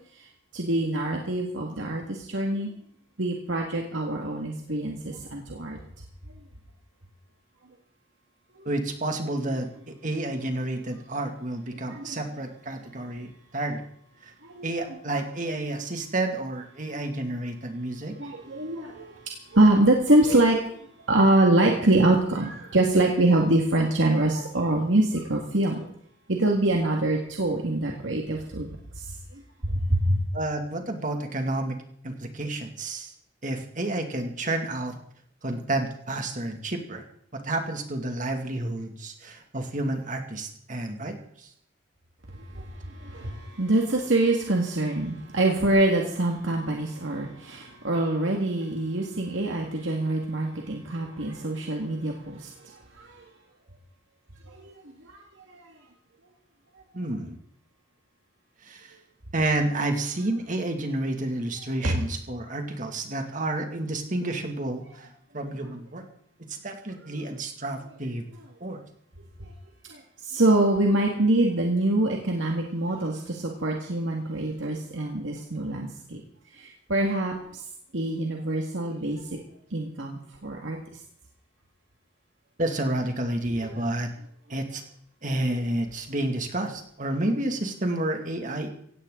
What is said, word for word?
to the narrative of the artist's journey, we project our own experiences onto art. So it's possible that A I generated art will become a separate category entirely. A I, like A I assisted or A I generated music. Uh, that seems like a likely outcome. Just like we have different genres or music or film, it'll be another tool in the creative toolbox. But what about economic implications? If A I can churn out content faster and cheaper, what happens to the livelihoods of human artists and writers? That's a serious concern. I've heard that some companies are already using A I to generate marketing copy and social media posts. Hmm. And I've seen A I generated illustrations for articles that are indistinguishable from human work. It's definitely a disruptive force. So we might need the new economic models to support human creators in this new landscape. Perhaps a universal basic income for artists. That's a radical idea, but it's it's being discussed. Or maybe a system where A I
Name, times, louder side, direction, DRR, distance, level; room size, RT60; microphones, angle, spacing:
voice 1, 0.5-2.7 3.2-5.8 8.6-8.7 11.9-12.2 14.4-14.9 18.1-19.1 19.5-20.8 21.1-25.9 26.3-28.7 29.0-29.1 29.6-30.2 42.5-42.7 43.0-52.5 53.0-53.2 54.6-54.7 55.5-55.6 61.8-62.0 69.9-76.2 76.6-77.3 77.9-79.4 79.7-80.8 83.5-83.8 85.4-85.6 88.5-88.6, right 1 dB, 85° right, 0 dB, 2.1 m, -24 dB
voice 2, 8.7-13.8 14.2-14.3 14.6-18.2 30.3-31.8 32.0-33.1 33.4-35.0 35.4-37.0 37.4-41.5 56.9-57.4 58.6-58.9 59.3-65.1 65.3-66.1 66.5-68.3 68.6-68.8 82.6-84.1 84.5-84.8 85.2-88.7, right 1 dB, 45° right, 4 dB, 2.4 m, -30 dB
17.0 x 16.5 x 4.0 m, 0.66 s
head